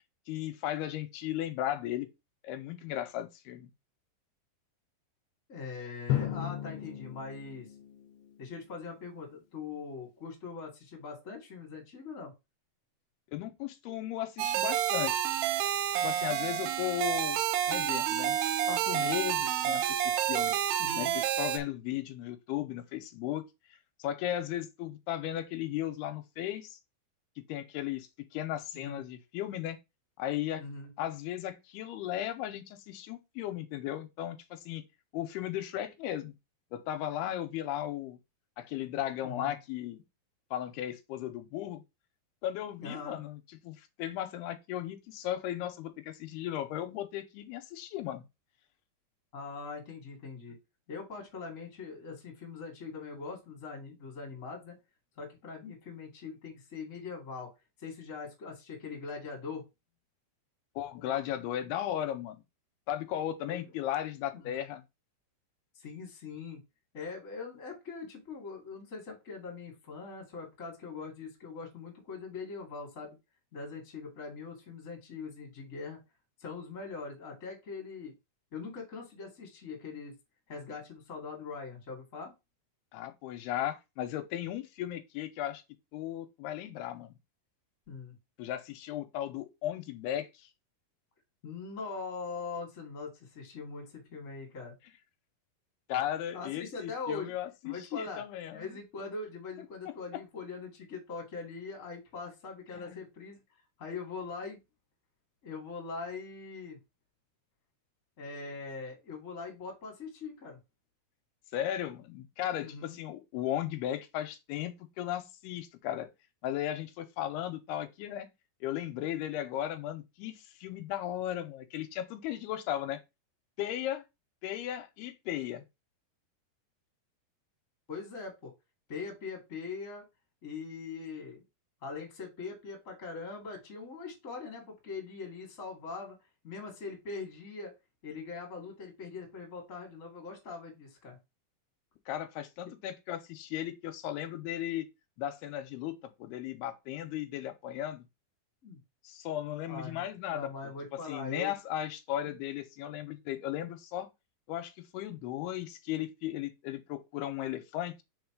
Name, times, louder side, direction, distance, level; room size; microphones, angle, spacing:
voice 1, 0.3-2.1 2.4-3.7 13.3-15.2 16.0-17.4 17.7-18.4 18.7-20.6 20.9-23.4 24.0-26.8 27.5-29.8 30.2-30.6 31.0-34.8 35.1-36.3 36.7-38.2 38.6-40.0 40.5-41.8 42.4-48.3 60.8-62.4 62.9-64.8 82.9-85.6 85.9-87.1 88.4-90.5 95.9-98.7 102.7-103.0 111.5-116.1 116.4-118.3 118.6-123.0 123.6-124.0 124.4-125.6 142.1-144.9 145.2-148.0 149.0-150.5 151.1-154.1 154.5-158.0, left 12 dB, 85° left, 2.7 m, -36 dB
voice 2, 5.5-7.7 8.4-12.3 20.8-21.2 28.8-29.0 30.6-30.9 37.3-37.4 39.2-39.6 42.8-43.2 49.3-50.6 50.9-54.8 55.2-57.5 57.8-59.6 63.4-63.7 64.3-64.5 65.7-66.6 66.9-73.1 73.5-76.0 76.4-78.1 78.5-80.1 80.5-82.3 87.9-88.2 91.4-94.7 96.3-97.3 97.6-98.2 98.5-103.4 103.8-104.6 105.4-106.8 108.2-110.6 112.6-112.9 127.9-128.5 128.9-130.0 130.4-131.4 131.8-136.2 136.4-137.7 138.0-141.2 148.6-148.8 149.7-151.5 152.2-152.3, left 4 dB, 30° left, 1.8 m, -42 dB
Drum, 6.1-8.7, left 12 dB, 70° left, 2.2 m, -35 dB
sound 1, 14.4-21.6, right 11 dB, 90° right, 2.7 m, -29 dB
5.0 x 4.4 x 4.8 m
omnidirectional pair, 4.6 m